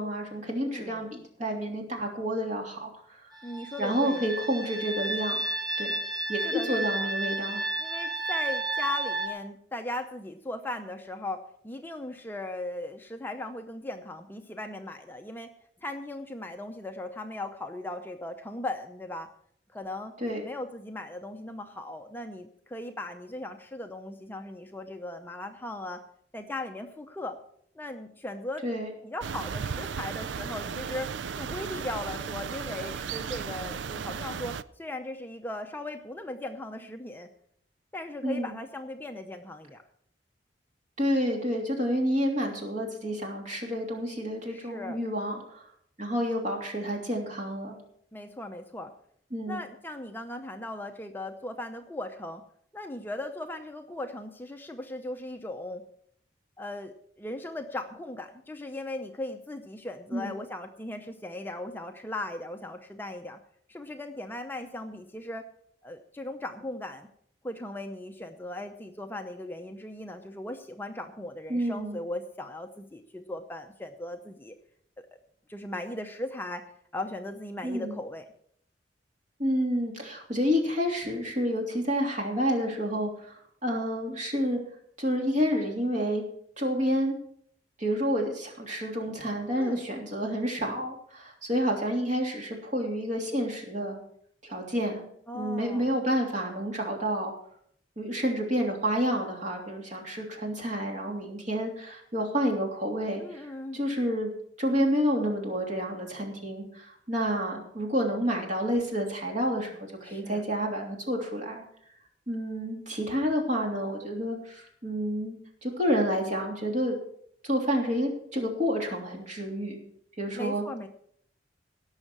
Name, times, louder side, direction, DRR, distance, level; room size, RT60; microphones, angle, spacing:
voice 1, 0.0-3.3 3.8-5.4 5.8-5.9 6.3-7.6 20.2-20.4 28.6-28.9 38.2-38.5 41.0-45.6 46.0-47.8 49.3-49.6 60.1-60.3 71.5-72.0 77.6-77.9 79.4-83.3 83.6-84.6 85.0-86.2 86.6-87.2 87.8-94.0 94.4-95.1 95.3-97.3 98.0-104.3 104.6-111.6 112.3-115.3 115.6-116.9 117.4-119.8 120.2-120.6, equal, 45° right, 1 dB, 3.1 m, -29 dB
voice 2, 0.6-1.1 3.4-4.3 6.3-7.2 7.8-15.5 15.8-19.3 19.7-20.2 20.4-26.0 26.3-27.4 27.7-28.6 29.0-31.1 31.4-37.3 37.9-39.8 44.5-45.0 48.1-48.9 49.4-52.4 52.7-55.8 56.6-63.4 63.7-65.5 65.8-67.1 67.4-74.5 75.5-78.3 89.6-89.8 95.3-95.9 103.2-103.8 110.0-110.5 120.3-120.9, left 1 dB, 10° left, 5 dB, 0.7 m, -38 dB
sound 1, 3.3-9.3, right 2 dB, 25° right, 1.9 m, -32 dB
sound 2, 29.2-34.6, right 6 dB, 85° right, 0.4 m, -35 dB
17.5 x 6.5 x 6.1 m, 0.67 s
head